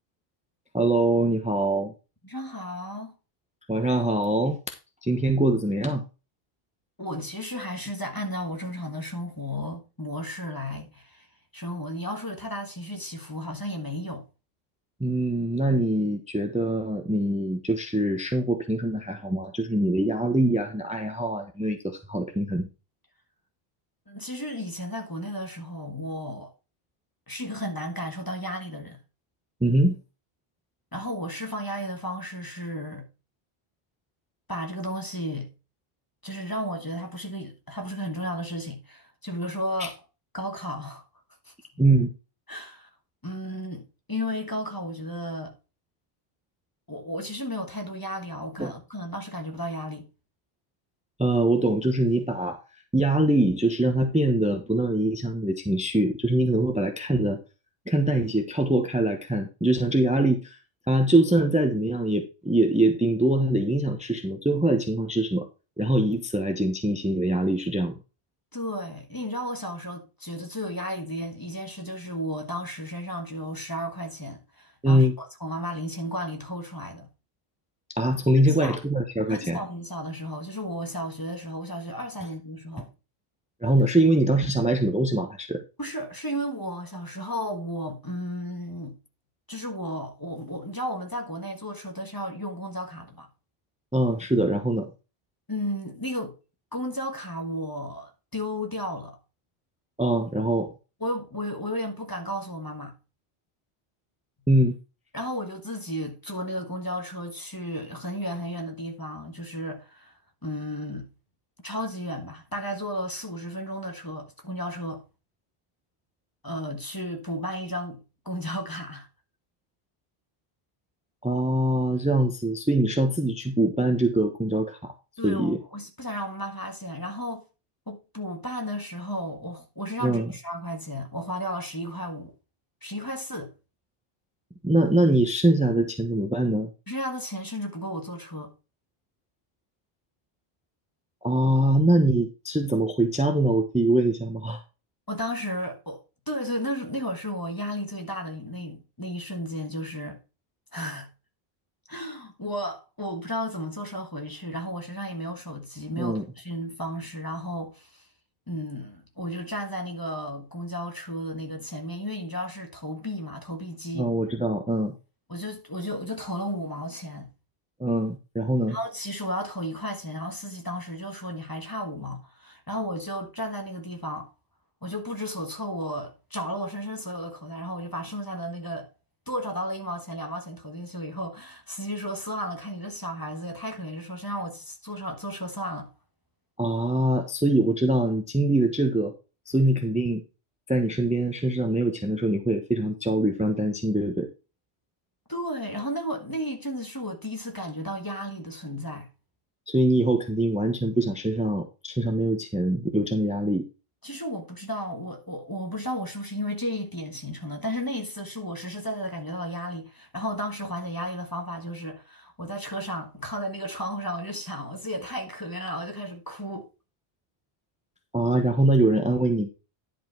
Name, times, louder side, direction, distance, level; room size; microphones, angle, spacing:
voice 1, 0.7-1.9 3.7-4.6 5.0-6.0 15.0-22.7 29.6-30.0 39.8-39.9 41.8-42.1 48.6-48.7 51.2-52.6 52.9-57.4 57.9-60.6 60.9-65.5 65.8-67.9 74.8-75.1 77.9-79.6 83.6-85.6 93.9-94.9 100.0-100.7 104.5-104.7 121.2-124.9 125.2-125.6 130.0-130.3 134.6-136.7 141.2-144.6 156.0-156.2 163.9-164.9 167.8-168.8 186.6-189.1 189.5-190.2 190.7-194.3 199.7-203.6 218.1-219.5, right 1 dB, 5° right, 0.9 m, -23 dB
voice 2, 2.2-3.1 7.0-11.3 11.5-14.2 24.1-26.5 27.3-29.0 30.9-33.1 34.5-35.5 36.2-40.0 40.3-41.0 41.4-41.5 42.5-42.9 43.2-45.5 46.9-50.0 68.5-77.1 78.4-78.8 79.3-82.9 85.8-89.0 89.5-93.3 95.5-96.4 96.7-99.2 101.0-102.9 105.1-110.1 110.4-111.1 111.6-115.0 116.4-119.1 125.2-127.4 127.9-132.3 132.8-133.5 136.9-138.5 145.1-146.0 146.3-150.2 150.7-151.1 151.9-158.0 158.5-164.1 165.3-167.3 168.7-174.3 174.8-178.9 179.3-185.9 195.3-199.1 204.0-216.7, equal, 20° left, 1.4 m, -33 dB
10.5 x 5.0 x 4.5 m
omnidirectional pair, 1.1 m